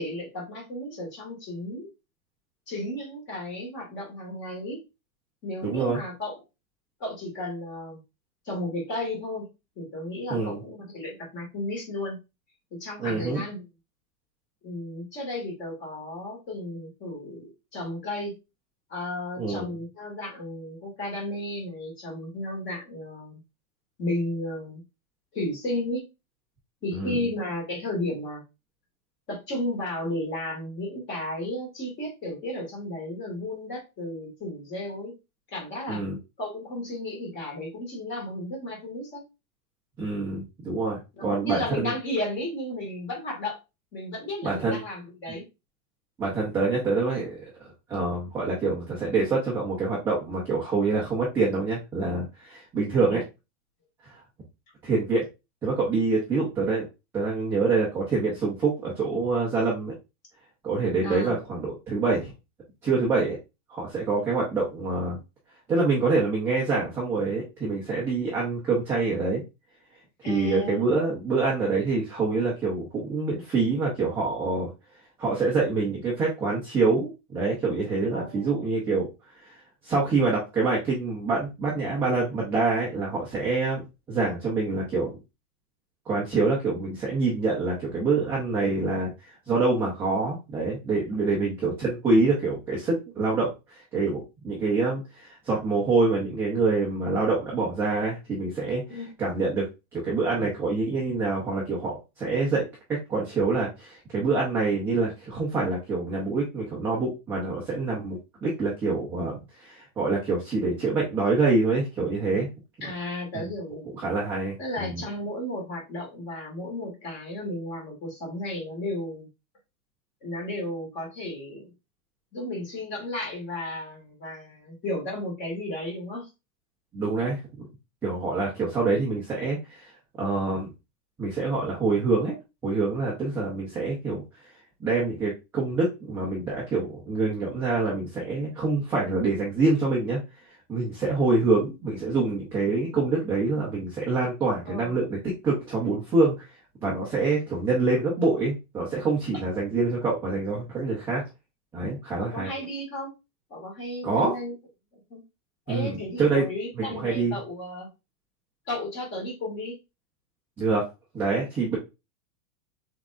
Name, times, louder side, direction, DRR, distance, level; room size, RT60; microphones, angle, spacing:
voice 1, 0.0-1.9 2.7-4.8 5.4-6.4 7.0-8.0 8.5-9.5 9.8-12.2 12.7-13.6 14.6-18.4 18.9-23.4 24.0-24.8 25.3-26.1 26.8-28.4 29.3-35.1 35.5-36.0 36.4-39.2 41.2-43.6 43.9-45.5 52.9-53.2 61.0-61.3 70.2-70.8 78.1-78.5 91.2-91.4 98.9-99.1 112.8-114.0 114.6-119.3 120.2-121.7 122.3-126.3 144.7-144.9 152.2-153.1 153.5-154.5 155.1-155.2 155.7-157.9 158.7-159.8, left 1 dB, 25° left, -1 dB, 2.1 m, -33 dB
voice 2, 5.6-6.0 10.3-10.6 13.0-13.4 19.4-19.7 26.9-27.3 35.9-36.2 40.0-41.9 44.4-44.8 46.2-47.4 47.9-53.2 54.8-55.2 55.6-56.8 57.1-59.9 60.6-62.3 62.8-63.4 63.7-65.2 65.7-69.4 70.3-74.7 75.2-79.1 79.4-79.5 79.8-83.8 84.1-85.1 86.1-89.1 89.5-98.8 99.2-102.7 103.1-112.5 113.3-113.4 114.0-115.0 126.9-127.7 128.0-129.9 130.2-130.7 131.2-132.3 132.6-134.2 134.8-140.2 140.7-145.2 145.4-146.3 146.8-151.2 151.7-152.5 154.0-154.4 155.7-156.4 156.8-157.3 160.6-160.9 161.1-161.8, right 3 dB, 5° right, -6 dB, 0.5 m, -26 dB
5.8 x 3.7 x 2.4 m, 0.26 s
supercardioid pair, 170°, 44 cm